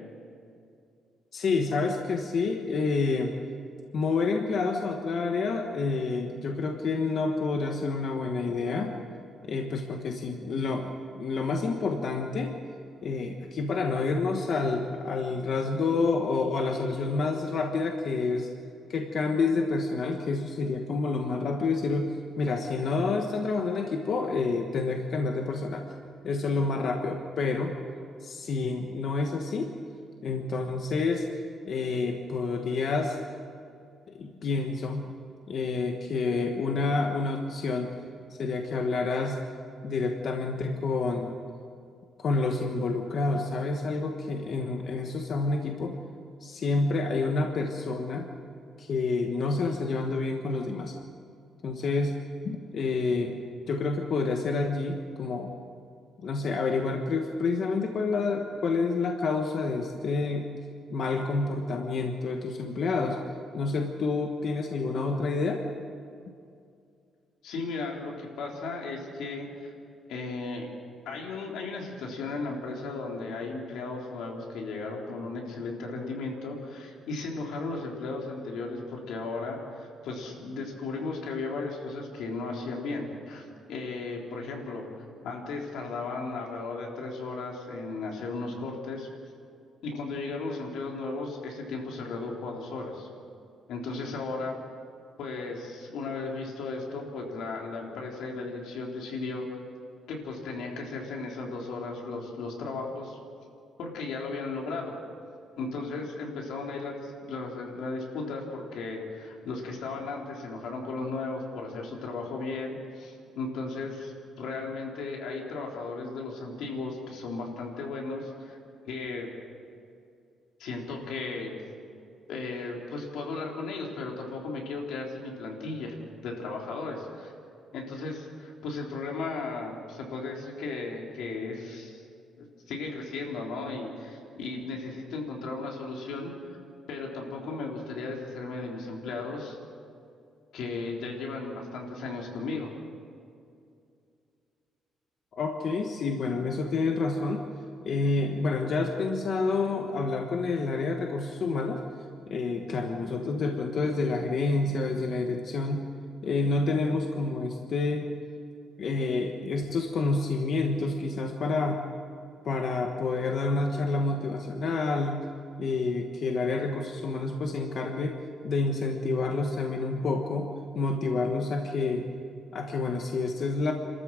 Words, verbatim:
Sí, sabes que sí. Eh, mover empleados a otra área, eh, yo creo que no podría ser una buena idea, eh, pues porque sí, lo, lo más importante, eh, aquí para no irnos al, al rasgo o, o a la solución más rápida que es que cambies de personal, que eso sería como lo más rápido, decir, mira, si no están trabajando en equipo, eh, tendré que cambiar de personal. Eso es lo más rápido, pero si no es así, entonces, eh, podrías, pienso, eh, que una, una opción sería que hablaras directamente con, con los involucrados. ¿Sabes algo? Que en, en estos trabajos en equipo siempre hay una persona que no se lo está llevando bien con los demás. Entonces, eh, yo creo que podría ser allí como, no sé, averiguar pre- precisamente cuál es la, cuál es la causa de este mal comportamiento de tus empleados. No sé, ¿tú tienes alguna otra idea? Sí, mira, lo que pasa es que eh, hay un, hay una situación en la empresa donde hay empleados nuevos que llegaron con un excelente rendimiento y se enojaron los empleados anteriores porque ahora pues descubrimos que había varias cosas que no hacían bien. Eh, por ejemplo, antes tardaban alrededor de tres horas en hacer unos cortes y cuando llegaron los empleados nuevos, este tiempo se redujo a dos horas. Entonces ahora pues una vez visto esto, pues la, la empresa y la dirección decidió que pues tenían que hacerse en esas dos horas los, los trabajos porque ya lo habían logrado. Entonces empezaron ahí las, dis- las, las disputas porque los que estaban antes se enojaron con los nuevos por hacer su trabajo bien. Entonces realmente hay trabajadores de los antiguos que son bastante buenos, que siento que eh, pues puedo hablar con ellos, pero tampoco me quiero quedar sin mi plantilla de trabajadores. Entonces, pues el problema se podría decir que, que es, sigue creciendo, ¿no? Y, y necesito encontrar una solución, pero tampoco me gustaría deshacerme de mis empleados que ya llevan bastantes años conmigo. Ok, sí, bueno, en eso tienes razón. Eh, bueno, ¿ya has pensado hablar con el área de recursos humanos? Eh, claro, nosotros de pronto desde la gerencia, desde la dirección, eh, no tenemos como este, eh, estos conocimientos quizás para, para poder dar una charla motivacional, eh, que el área de recursos humanos pues se encargue de incentivarlos también un poco, motivarlos a que, a que, bueno, si esta es la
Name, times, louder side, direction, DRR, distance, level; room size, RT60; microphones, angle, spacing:
voice 1, 1.3-3.3 3.9-9.0 9.4-10.9 11.2-12.5 13.0-18.5 18.9-22.1 22.4-25.9 26.2-27.8 28.2-29.7 30.2-31.3 31.6-33.2 34.2-35.1 35.5-37.9 38.4-39.4 39.8-41.3 42.2-46.0 46.4-48.3 48.8-51.0 51.6-52.2 52.4-53.4 53.7-55.5 56.2-60.5 60.9-63.2 63.5-65.6 145.3-147.4 147.8-151.8 152.3-155.8 156.2-158.1 158.8-161.8 162.4-165.2 165.6-168.2 168.4-172.1 172.5-173.7, left 3 dB, 45° left, 3 dB, 1.3 m, -28 dB
voice 2, 67.4-69.7 70.1-70.7 71.1-84.8 85.2-89.1 89.8-93.1 93.7-94.6 95.2-99.6 100.1-103.2 103.8-104.9 105.6-118.6 118.9-119.3 120.6-121.5 122.3-126.0 126.2-127.3 127.7-132.0 132.4-136.6 136.9-139.6 140.5-142.7, left 3 dB, 85° left, 0 dB, 3.8 m, -35 dB
28.0 x 13.5 x 7.5 m, 2.4 s
cardioid pair, 170°, 0 cm